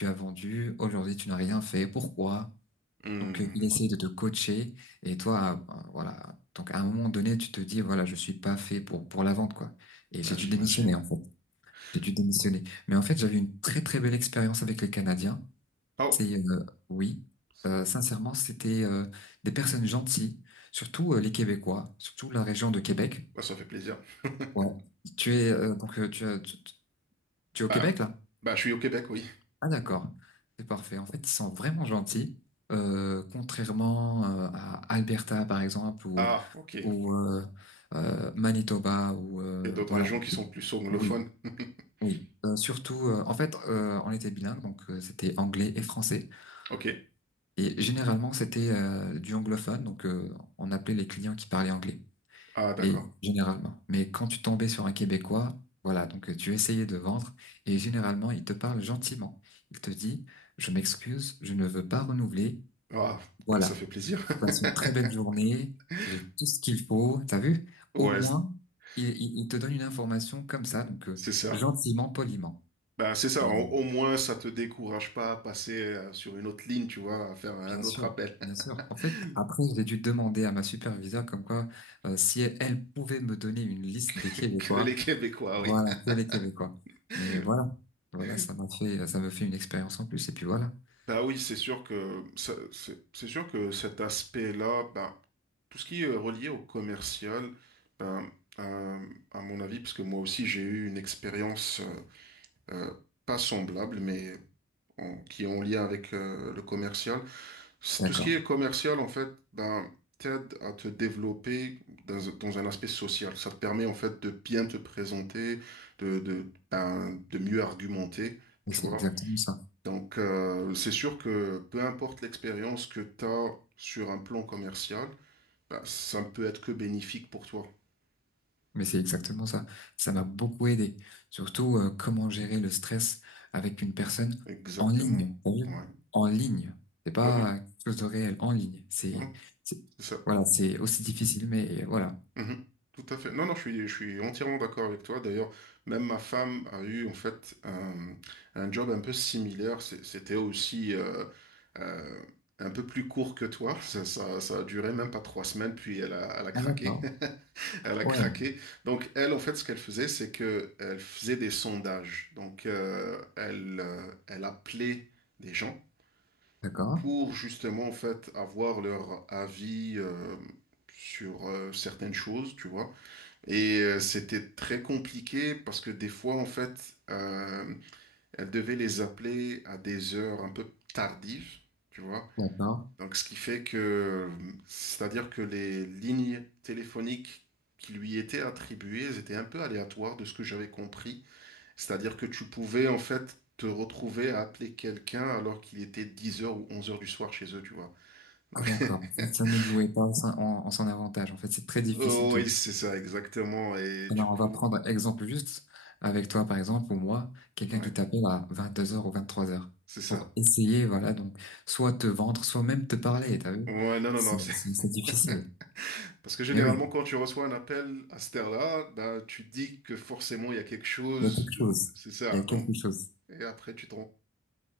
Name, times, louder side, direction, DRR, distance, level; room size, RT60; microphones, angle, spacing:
voice 1, 0.0-2.5 3.2-11.0 11.9-15.4 16.2-16.6 16.9-17.2 17.6-23.2 24.5-24.7 25.2-26.6 27.5-28.1 29.6-30.1 30.7-32.3 32.7-36.3 36.8-40.2 40.9-41.1 42.0-46.7 47.6-52.0 52.3-52.5 52.8-55.5 55.8-59.3 59.8-62.5 63.5-63.7 64.4-65.7 66.1-68.5 69.0-71.2 71.5-72.5 73.4-73.7 77.7-78.1 78.4-84.9 85.6-86.7 87.1-87.7 88.1-90.7 108.0-108.3 118.7-119.6 128.7-134.3 134.8-135.7 136.1-136.7 137.1-137.6 137.9-139.2 139.7-139.8 140.3-142.1 156.5-157.0 157.8-158.3 166.6-167.0 182.4-182.8 198.5-202.4 204.1-207.3 207.6-209.7 210.1-213.7 214.3-215.4 216.5-216.8 221.2-221.9 222.3-223.0, left 2 dB, 70° left, 11 dB, 1.4 m, -30 dB
voice 2, 3.0-3.7 10.2-10.9 11.7-12.0 16.0-16.1 23.4-24.3 27.7-27.9 28.4-29.3 36.2-36.9 39.6-41.2 41.6-41.7 42.1-42.2 46.7-47.0 52.5-53.0 62.9-64.4 64.6-64.9 65.9-66.2 67.9-68.3 68.8-69.0 71.2-71.6 73.0-78.3 79.0-79.4 84.1-85.9 87.1-87.4 88.2-88.5 91.1-95.1 95.7-97.5 98.0-98.3 98.6-99.1 99.3-102.9 103.3-104.4 105.0-109.3 109.5-109.9 110.2-116.5 116.7-118.3 118.7-119.0 119.8-123.5 123.8-125.1 125.7-127.7 134.5-135.2 135.7-135.9 137.2-137.4 139.1-139.3 140.0-140.2 142.4-142.6 143.1-152.2 152.6-157.1 157.5-165.0 165.4-165.7 167.0-170.5 170.9-178.1 178.4-180.6 180.9-181.6 181.9-182.2 183.0-187.4 187.8-193.2 193.6-199.8 201.9-204.5 207.7-207.9 209.9-210.2 213.7-214.7 215.3-215.4 215.8-221.4 222.1-222.6 223.3-224.0, right 3 dB, 50° right, 8 dB, 1.4 m, -34 dB
12.5 x 4.3 x 7.4 m, 0.30 s
head